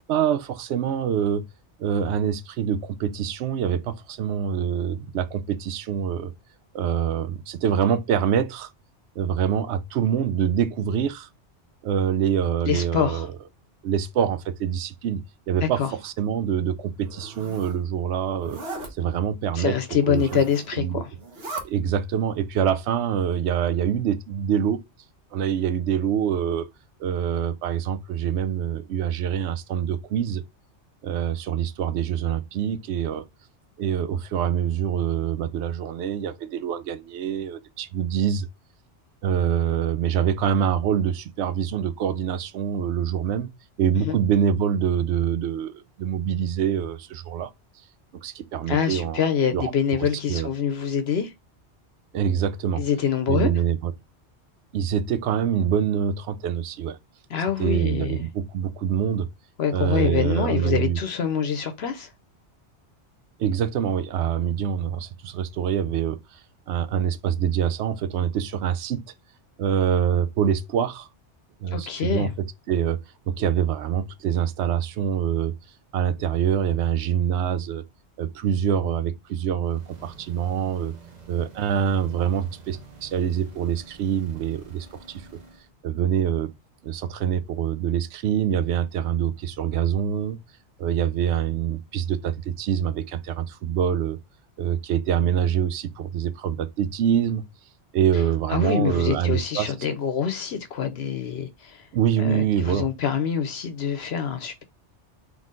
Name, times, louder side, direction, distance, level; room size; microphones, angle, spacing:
voice 1, 0.1-1.4 1.8-6.3 6.7-8.7 9.2-11.3 11.8-13.3 13.8-18.6 18.9-19.8 20.1-20.4 20.7-21.0 21.6-24.8 25.3-26.7 27.0-30.4 31.0-33.2 33.8-38.5 39.2-43.5 43.8-47.5 48.2-49.7 50.0-50.5 52.1-52.8 53.3-53.9 54.7-57.0 57.6-59.3 59.7-61.0 63.4-66.4 66.7-69.0 69.6-71.1 71.6-72.3 72.7-73.0 73.3-75.5 75.9-77.8 78.2-80.9 81.3-85.2 85.8-86.5 86.8-90.4 90.8-94.2 94.6-97.4 97.9-99.7 101.9-102.9, right 9 dB, 75° right, 0.8 m, -25 dB
voice 2, 12.7-13.3 15.6-15.9 19.5-21.1 44.0-44.2 48.7-51.3 52.8-53.5 57.3-58.3 59.6-62.1 71.7-72.3 98.5-101.9 102.2-104.6, left 7 dB, 65° left, 0.9 m, -25 dB
Zipper (clothing), 17.0-17.8 18.4-18.9 20.0-20.7 21.1-21.7, right 2 dB, 55° right, 1.3 m, -37 dB
sound 1, 79.6-85.7, right 5 dB, 40° right, 0.9 m, -48 dB
4.0 x 3.0 x 3.7 m
omnidirectional pair, 1.2 m